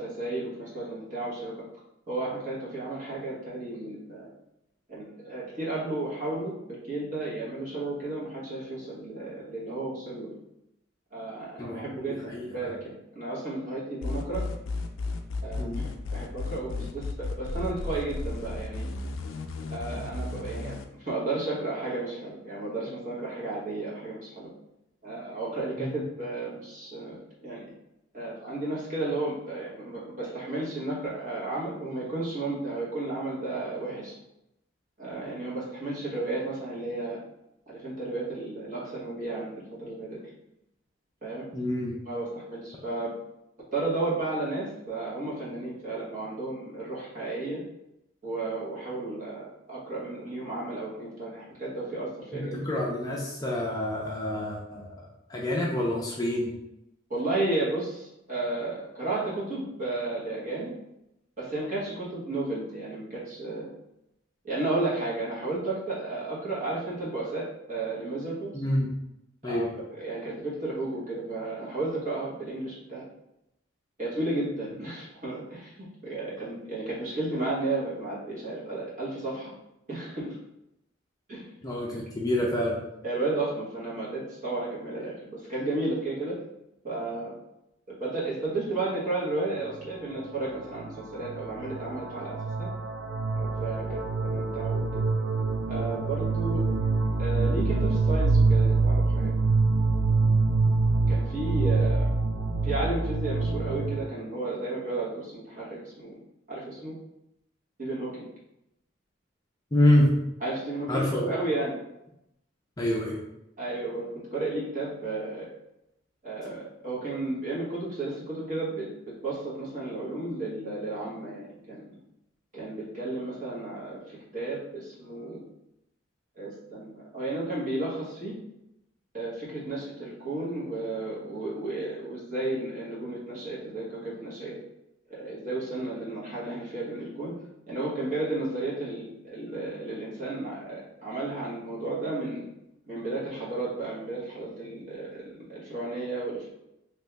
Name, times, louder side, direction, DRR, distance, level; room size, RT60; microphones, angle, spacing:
voice 1, 0.0-1.6 2.1-4.3 4.9-10.4 11.1-14.4 15.4-18.9 19.7-20.8 21.1-24.5 25.0-27.2 27.4-27.7 28.1-34.1 35.0-37.2 37.7-40.2 41.2-41.5 42.0-43.1 43.7-47.6 48.2-52.5 57.1-60.7 61.4-63.7 64.4-68.6 69.4-73.0 74.0-75.7 76.0-79.5 79.9-80.3 81.3-81.4 83.0-86.4 86.8-87.3 88.0-92.7 93.4-94.0 94.3-95.1 95.7-96.6 97.2-99.3 101.1-102.1 102.6-106.1 106.5-107.0 107.8-108.3 110.4-111.8 113.6-115.5 116.2-118.9 119.2-121.9 122.5-124.0 124.3-125.4 126.3-128.3 129.1-134.6 135.1-137.3 137.7-142.5 142.9-146.5, right 2 dB, 40° right, -7 dB, 1.2 m, -33 dB
voice 2, 11.6-12.5 15.6-15.9 25.8-26.0 41.5-41.9 52.3-54.9 55.3-56.5 68.5-68.9 69.4-69.7 81.6-82.8 109.7-110.1 110.9-111.2 112.8-113.2, left 1 dB, 20° left, -3 dB, 0.4 m, -27 dB
sound 1, 14.0-20.8, left 3 dB, 85° left, 0.4 m, -33 dB
sound 2, 90.8-90.9 91.2-104.0, right 3 dB, 60° right, 0.4 m, -25 dB
2.9 x 2.6 x 3.3 m, 0.85 s
head